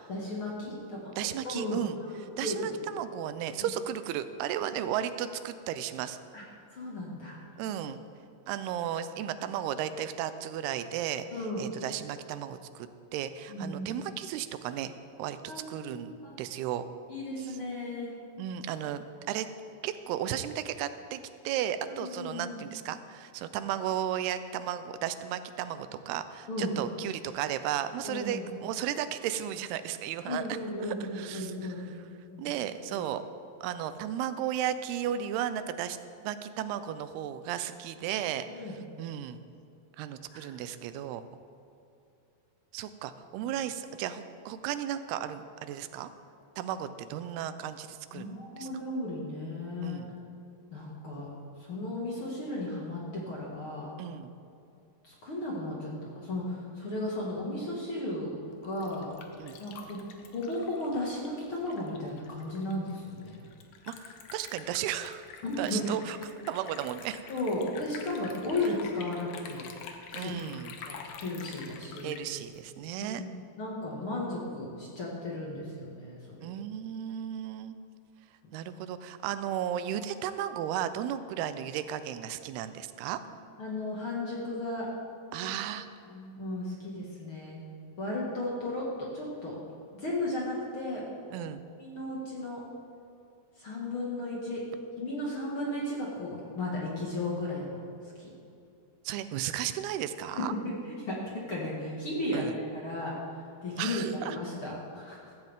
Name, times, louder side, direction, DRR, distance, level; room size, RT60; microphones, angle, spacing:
voice 1, 0.1-2.8 3.6-3.7 4.6-4.7 6.3-6.4 6.7-7.4 11.3-11.6 13.5-13.9 15.5-15.9 16.2-16.4 17.1-18.1 21.9-22.6 26.5-26.7 28.0-28.5 30.3-31.9 32.3-32.4 32.9-33.1 38.5-38.8 40.3-40.5 48.1-50.1 50.7-51.3 51.6-53.9 55.0-59.1 59.6-60.0 60.3-63.5 65.4-65.9 67.3-69.7 70.1-70.3 70.9-72.2 73.0-76.5 83.6-84.9 86.1-87.6 88.0-89.6 89.9-91.0 91.8-92.6 93.6-94.6 95.0-97.8 98.2-98.3 100.4-102.5 102.7-103.3 103.6-105.3, left 1 dB, 45° left, -4 dB, 2.0 m, -35 dB
voice 2, 1.2-2.0 2.4-6.2 7.6-8.0 8.5-11.3 11.6-14.9 15.2-16.1 16.4-16.9 17.4-17.6 18.4-19.5 19.8-30.4 31.1-31.5 31.8-31.9 32.4-33.2 33.6-36.0 36.2-39.4 40.0-41.2 42.7-46.1 46.6-48.3 48.6-48.7 49.8-50.1 54.0-54.3 59.4-59.6 63.9-65.3 65.6-67.2 70.1-70.7 72.0-73.2 76.4-77.8 78.5-83.2 85.3-85.9 91.3-91.6 99.1-100.5 102.3-102.5 103.8-104.4, right 10 dB, 90° right, 11 dB, 2.6 m, -34 dB
Liquid, 58.5-73.1, left 6 dB, 85° left, 1.5 m, -48 dB
15.0 x 14.5 x 3.6 m, 2.6 s
omnidirectional pair, 4.6 m